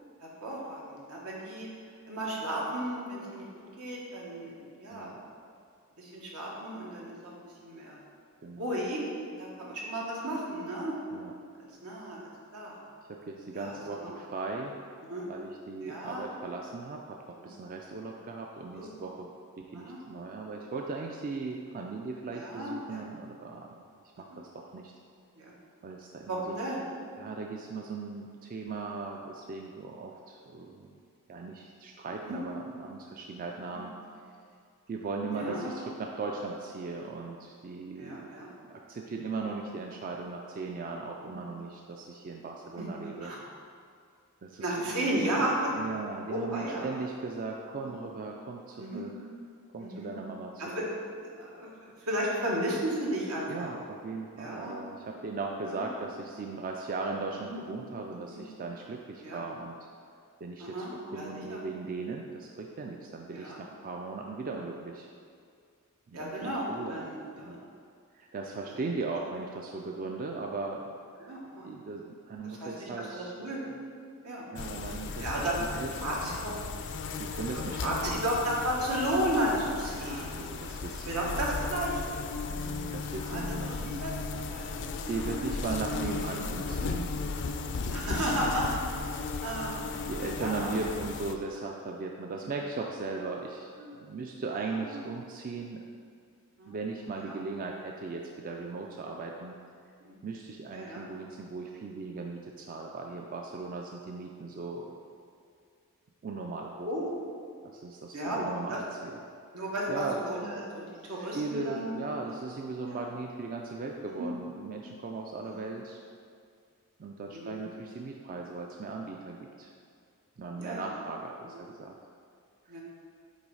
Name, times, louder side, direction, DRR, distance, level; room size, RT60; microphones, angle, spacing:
voice 1, 0.2-1.7 2.1-5.1 6.0-8.0 8.6-9.0 9.3-10.9 11.6-12.8 13.5-14.1 15.0-15.3 15.8-16.2 17.4-17.5 18.7-18.9 19.7-20.0 22.3-23.0 24.3-24.4 25.4-25.5 26.3-26.8 32.2-32.4 33.7-33.8 35.3-35.7 38.0-38.5 41.2-41.4 42.8-42.9 43.2-43.4 44.6-45.8 46.3-47.0 47.8-48.0 48.8-49.0 49.8-50.1 50.7-50.9 51.2-51.7 52.0-53.7 54.4-54.8 55.6-55.9 57.4-57.6 58.3-58.4 59.2-59.4 60.6-61.6 63.3-63.6 66.1-67.6 71.2-71.7 72.6-73.8 74.2-74.4 75.2-75.5 76.0-76.5 77.5-80.4 80.8-82.3 83.2-83.7 84.0-85.5 87.9-88.7 89.4-89.8 90.2-90.7 92.4-92.5 93.8-93.9 94.7-95.0 96.6-96.7 97.3-97.4 100.0-100.2 100.7-101.0 106.8-107.1 108.1-109.1 109.5-112.0 112.9-113.1 114.1-114.3 115.4-115.6 117.3-117.6 120.5-120.9 122.7-122.8, right 1 dB, 80° right, -4 dB, 1.4 m, -34 dB
voice 2, 8.4-8.7 11.1-11.3 13.1-14.8 15.3-19.3 19.6-23.7 24.2-24.9 25.8-26.6 27.2-30.9 31.3-33.9 34.9-38.3 38.7-43.3 44.4-45.2 45.8-49.1 49.7-50.9 53.5-59.8 60.4-65.1 66.1-67.1 67.4-67.6 68.1-70.9 71.6-73.3 74.5-75.4 75.7-76.6 77.2-78.2 79.9-81.8 82.5-84.0 85.1-87.1 87.6-88.1 90.1-95.8 96.7-99.6 100.2-105.0 106.2-106.9 107.6-108.9 109.9-110.2 111.0-116.0 117.0-119.7 120.4-121.9 122.7-122.8, right 3 dB, 40° right, 1 dB, 0.3 m, -38 dB
sound 1, 74.6-91.4, left 4 dB, 55° left, 0.4 m, -36 dB
8.0 x 3.1 x 4.7 m, 2.3 s
head